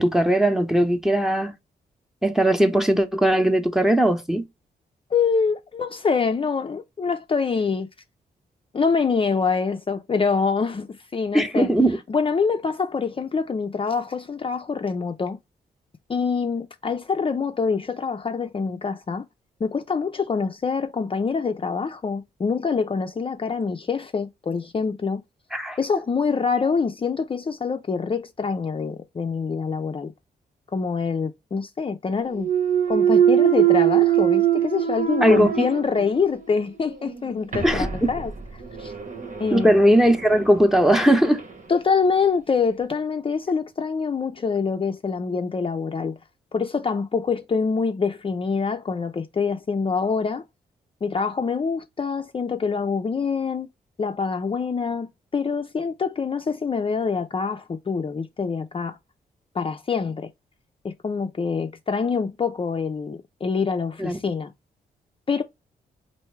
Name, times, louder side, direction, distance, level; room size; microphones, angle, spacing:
voice 1, 0.0-1.5 2.2-4.4 11.3-12.0 25.5-25.8 35.2-35.6 37.6-38.1 39.5-41.4 64.0-64.2, right 1 dB, ahead, 0.9 m, -19 dB
voice 2, 5.1-7.9 8.7-11.7 12.1-15.4 16.1-19.3 19.6-25.2 25.8-30.1 30.7-32.5 32.9-38.3 38.8-38.9 39.4-39.7 41.7-46.2 46.5-50.4 51.0-53.7 54.0-59.0 59.5-60.3 60.8-64.5 65.3-65.4, left 5 dB, 30° left, 0.5 m, -25 dB
Thump thud, 32.3-36.4 36.8-41.5, right 10 dB, 50° right, 1.2 m, -23 dB
4.4 x 2.6 x 3.1 m
cardioid pair, 75°, 17 cm